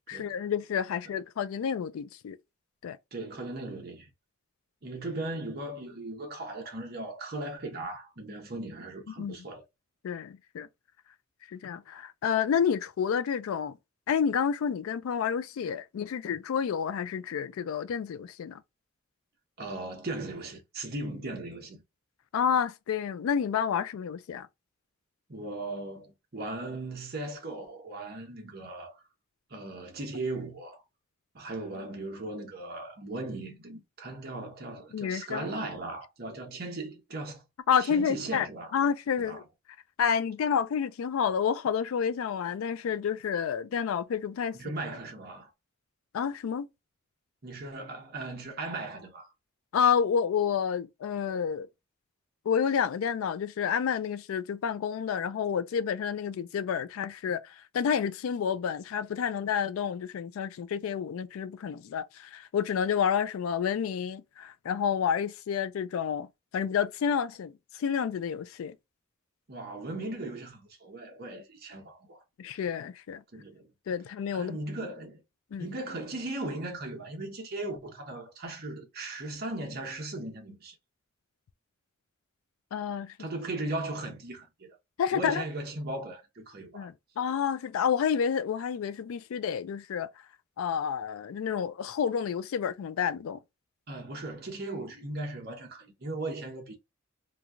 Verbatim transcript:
是就是还是靠近内陆地区。对，对，靠近内陆地区。因为这边有个有有个靠海的城市叫克莱佩达，那边风景还是很不嗯，错的。对，是是这样。呃，那你除了这种，哎，你刚刚说你跟朋友玩游戏，你是指桌游还是指这个电子游戏呢？呃，电子游戏，Steam 电子游戏，啊，Steam，那你一般玩什么游戏啊？我玩 C S G O，玩那个呃 G T A 五，还有玩比如说那个模拟，它叫叫叫 女生 Skyline 吧，叫叫天际叫哦，天天际线是吧？线啊，是是是。是吧？哎，你电脑配置挺好的，我好多时候也想玩，但是就是电脑配置不太行你是 Mac 是吧？啊。什么？你是呃呃你是 iMac 对吧？啊，我我呃，我有两个电脑，就是 iMac 那个是就办公的，然后我自己本身的那个笔记本儿它是，但它也是轻薄本，它不太能带得动，就是你像什么 G T A 五那这是不可能的，我只能就玩玩什么文明，然后玩一些这种反正比较轻量型、轻量级的游戏。哇，文明这个游戏很不错，我也我也以前玩过。是是，对对对。对，它没有呃，那么，你这个呃应嗯。该可以，G T A 五应该可以吧？因为 G T A 五它的它是十三年前、十四年前的游戏，啊，是的，它对配置要求很低很低的。但是它我以前有个轻薄本就可以玩。嗯，哦，是的，啊我还以为我还以为是必须得就是，呃，就那种厚重的游戏本儿才能带得动。呃，不是 G T A 五是应该是完全可以，因为我以前有个笔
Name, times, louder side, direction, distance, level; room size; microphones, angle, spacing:
voice 1, 0.1-2.4 2.8-3.0 9.2-9.3 10.0-10.7 11.5-13.8 14.1-18.6 22.3-24.5 34.9-35.5 37.7-38.5 38.7-39.4 40.0-44.6 46.1-46.7 49.7-51.7 52.5-66.3 66.5-68.7 72.4-73.2 73.9-74.6 75.5-75.7 82.7-83.2 85.0-85.4 86.7-90.1 90.6-93.4, left 7 dB, 75° left, 0.3 m, -29 dB
voice 2, 3.1-4.1 4.8-9.6 19.6-21.8 25.3-28.9 29.5-30.8 31.3-37.4 37.8-38.7 39.2-39.4 44.5-45.5 47.4-49.3 69.5-72.2 73.3-73.7 74.3-75.2 75.6-80.7 83.2-84.8 85.1-86.9 93.9-96.8, right 2 dB, 45° right, 0.9 m, -38 dB
3.0 x 2.3 x 2.4 m
head